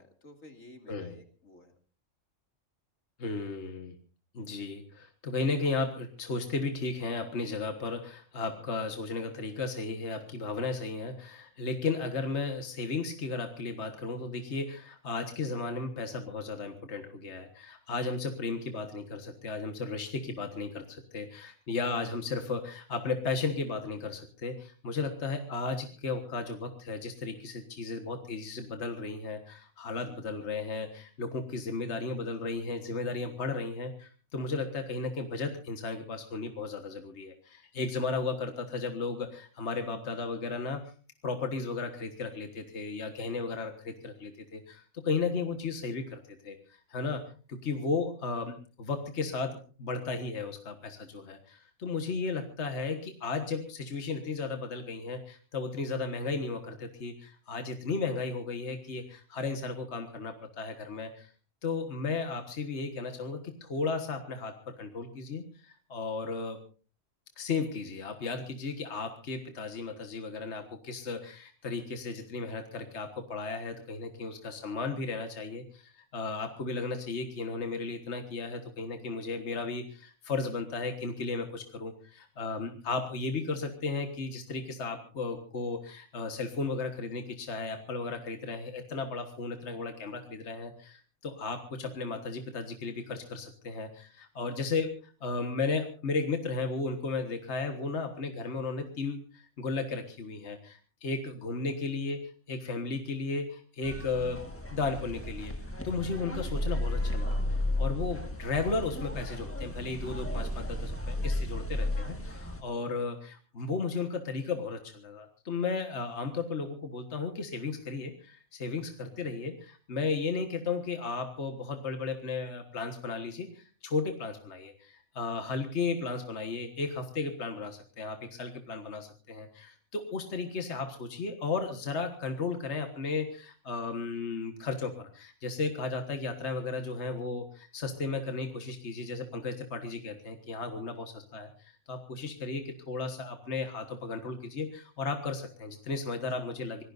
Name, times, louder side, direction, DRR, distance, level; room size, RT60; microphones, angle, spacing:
voice 1, 0.0-1.7 101.8-101.9 146.1-146.4, left 1 dB, 80° left, 4 dB, 2.9 m, -53 dB
voice 2, 3.2-4.0 4.3-40.9 41.2-61.3 61.6-66.6 67.4-105.5 105.8-146.8, left 4 dB, 60° left, 5 dB, 1.7 m, -35 dB
sound 1, 103.8-112.6, left 1 dB, 10° left, 1.7 m, -33 dB
26.0 x 18.5 x 2.6 m, 0.37 s
omnidirectional pair, 1.3 m